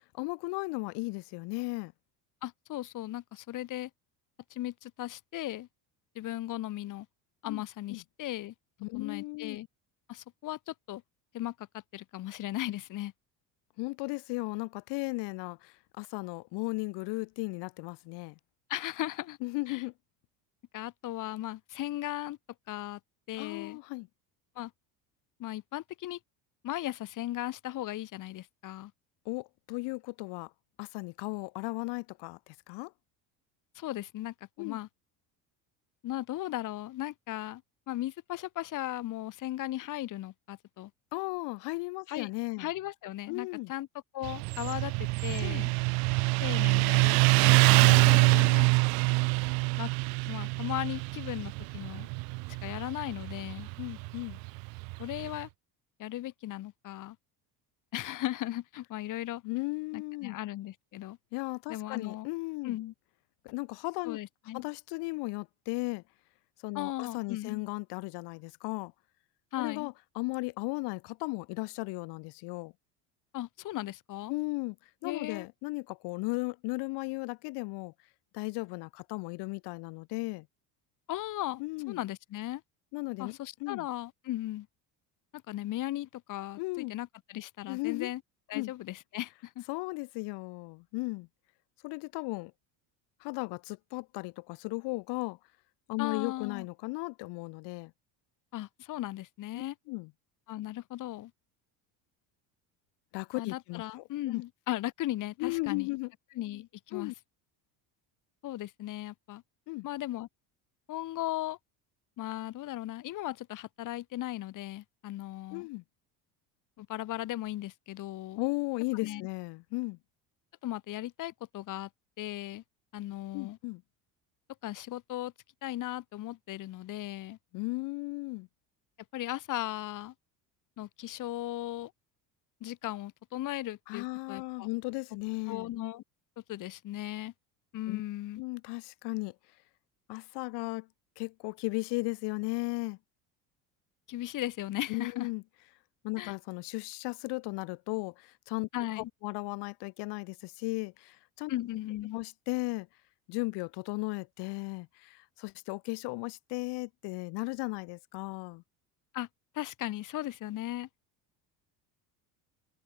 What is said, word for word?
甘くないのはいいですよね。あ、そうそう、なんかそれで蜂蜜足して、自分好みのうん甘さにうん。してう整えーん。て、ま、そこはちょっと手間かかってるかもしれないですね。ほんとですよ。なんか丁寧な朝のモーニングルーティンになってますね。なんかあとは、ま、洗顔とかっああ、て、はい。まま、一般的に毎朝洗顔した方がいいじゃないですか。お、ということは、朝に顔を洗わないとかですか？そうですね、なんかこう、うん。まま、どうだろう、なんか、ま、水パシャパシャも洗顔に入るのか、ちょっとああ、入りますよはい、ね。入りますよね。なんかうん。ちゃんとこう泡立てうん。て、丁寧にまま、たまに気分の時のしかやらないので、うんうん。それはやるべきなのか、ま、色々うなんかね、ーん。あるんですけど、いや、で確かに、もあのうん。うん、なんか肌にそうですね。肌質にもよって、そのああ、朝にうん。洗顔ってあるじゃないですか。それはい。があまり合わない方もいらっしゃるようなんですよ。あ、そうなんですか？うん。なのへえ。で、何かこう、ぬるぬるま湯だけでも大丈夫な方もいるみたいなので、ああ、うん。そうなんですね。なのであ、そしうん。たらうんうん。なんかね、目やにとかついうん。てなかったりしたら全然うん。大丈夫ですね。そうですよ。うん。それで多分、肌が突っ張ったりとかする方が、あんまり良くないあのかなって思うので。あ、そうなんですね。うん。あ、なるほど。あ、楽に行きだったらますよ。うん。うん、あ、楽にね、確かに楽にいきうん。ます。そうですね、やっぱ。うん。まあ、でも、今後、まあ、どうだろうな、今はちょっと働いてないので、あの、うん。ま、バラバラでもいいんですけど、おお、いいですやっぱね、ね。うん。ちょっとまたやりたいことがあって、あの、うんうん。どっか仕事就きたいなって思っているので、うーん。やっぱり朝の起床時間を整えるっていうことはやっああ、ぱほんとです目標ね。の一つですね。うーうん、ん。うん、確かに。朝が結構厳しいですよね。厳しいですよね。うーん。ま、なんかその出社するとなると、ちゃんと顔はい。も洗わないといけないですし、ちゃんとうんうんうん。起床して、準備を整えて、そしてお化粧もしてってなるじゃないですか。あ、確かにそうですよね。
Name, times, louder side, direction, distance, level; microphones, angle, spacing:
voice 1, 0.1-1.9 7.5-7.6 7.9-8.0 8.8-9.6 13.8-18.4 19.4-19.9 23.4-24.1 29.2-30.5 30.8-32.9 34.6-34.8 41.1-42.7 43.3-43.7 45.4-45.6 47.7-48.7 53.8-54.4 59.4-60.4 61.3-62.8 63.4-64.2 64.5-66.0 66.6-68.9 69.6-72.7 74.3-74.7 75.0-77.9 78.3-80.5 81.6-82.0 82.9-83.3 83.6-83.9 86.6-87.0 87.7-88.1 88.5-88.7 89.7-91.3 91.8-92.5 93.2-95.4 95.9-97.9 99.9-100.1 103.1-103.8 104.3-104.4 105.4-106.1 106.9-107.1 109.7-109.9 115.5-115.8 118.4-120.0 123.3-123.8 127.5-128.5 133.9-135.7 137.9-138.0 138.4-139.3 140.1-140.9 141.2-143.0 144.9-145.4 146.0-148.7 149.0-151.5 152.1-152.9 153.3-158.6, left 25 dB, 70° left, 3.4 m, -36 dB
voice 2, 2.4-3.9 4.5-5.7 6.1-7.1 7.4-8.5 8.9-9.7 10.1-11.0 11.3-13.1 18.7-19.4 19.7-19.8 20.7-22.4 22.7-23.0 23.3-23.8 24.5-24.7 25.4-26.2 26.6-28.9 33.7-34.9 36.0-37.6 37.9-40.9 42.1-42.3 42.6-43.9 44.1-45.7 46.4-48.7 49.8-49.9 50.3-52.1 52.6-53.7 55.0-55.5 56.0-57.2 57.9-59.4 59.9-61.2 61.7-62.3 62.6-62.9 64.0-64.7 66.7-67.6 69.5-69.9 73.3-74.3 75.0-75.5 81.1-81.6 81.9-82.6 83.2-84.7 85.3-88.2 88.5-89.6 96.0-96.7 98.5-99.7 100.5-101.3 103.3-106.0 106.3-107.1 108.4-109.4 109.8-110.3 110.9-111.6 112.2-115.7 116.8-118.4 119.0-119.2 120.6-121.9 122.2-122.6 122.9-123.6 124.6-125.3 125.6-127.4 129.1-130.1 130.8-131.9 132.6-134.7 135.5-136.0 136.5-137.3 137.7-138.4 144.1-145.3 146.2-146.3 148.7-149.1 151.5-152.2 159.1-159.3 159.5-160.9, left 15 dB, 45° left, 3.1 m, -37 dB
Motorcycle, 44.2-55.3, right 29 dB, 60° right, 0.5 m, -25 dB
cardioid pair, 165°, 42 cm